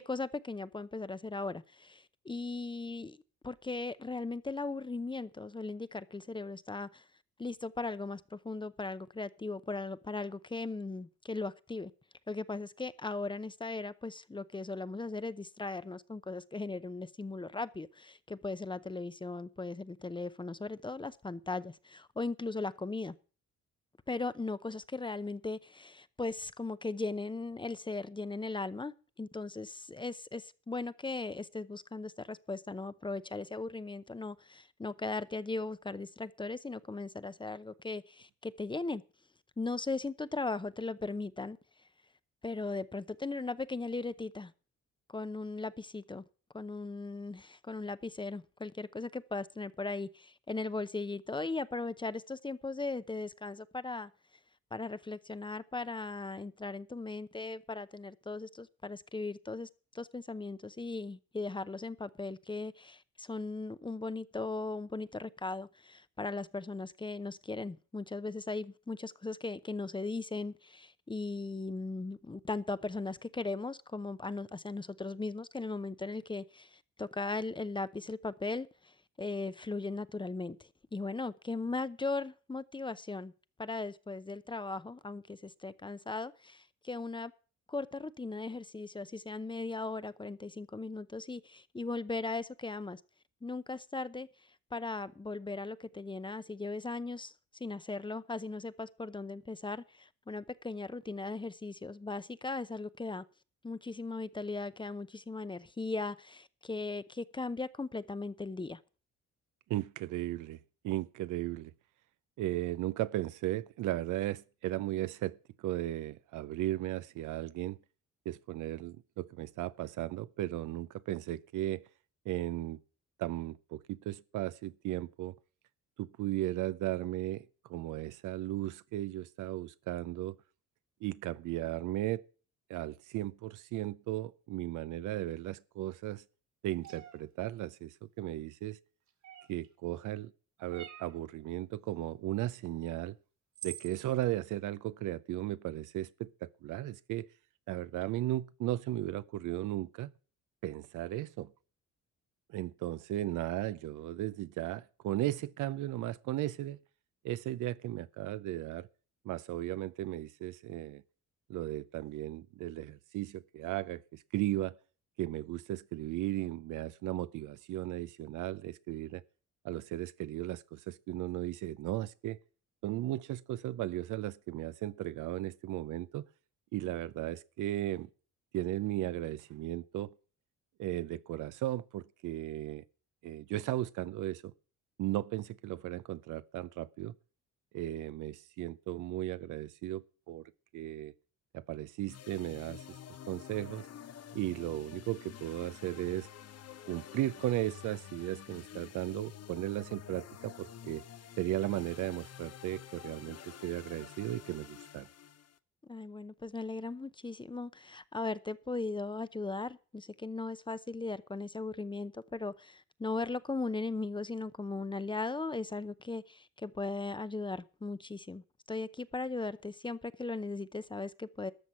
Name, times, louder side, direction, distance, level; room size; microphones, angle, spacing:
voice 1, 0.0-7.0 7.4-11.9 12.3-23.1 24.1-39.0 39.6-41.6 42.4-44.5 45.1-46.2 46.5-54.1 54.7-59.7 59.9-83.3 83.6-87.3 87.7-93.0 93.4-94.3 94.7-97.3 97.6-103.2 103.6-108.8 205.9-221.5, left 3 dB, 15° left, 0.7 m, -38 dB
voice 2, 109.7-110.6 110.8-111.7 112.4-117.8 118.3-121.8 122.2-122.8 123.2-125.4 126.0-130.4 131.0-132.3 132.7-136.2 136.6-138.8 139.5-140.3 140.6-143.2 143.6-147.3 147.7-150.1 150.6-151.5 152.5-156.8 157.2-158.9 159.2-161.0 161.5-164.8 165.2-169.2 169.6-172.4 172.8-176.2 176.7-178.1 178.5-180.1 180.8-182.8 183.2-184.4 185.0-187.1 187.7-190.4 190.7-191.1 191.5-192.9 193.3-193.9 194.3-196.3 196.9-201.0 201.4-205.1, right 14 dB, 80° right, 0.7 m, -36 dB
sound 1, 136.8-137.2 139.2-139.7 140.7-141.2 142.9-143.0 143.6-144.0, right 12 dB, 65° right, 2.3 m, -45 dB
sound 2, 192.1-205.6, left 10 dB, 55° left, 0.9 m, -50 dB
13.5 x 6.2 x 9.4 m
cardioid pair, 90°, 30 cm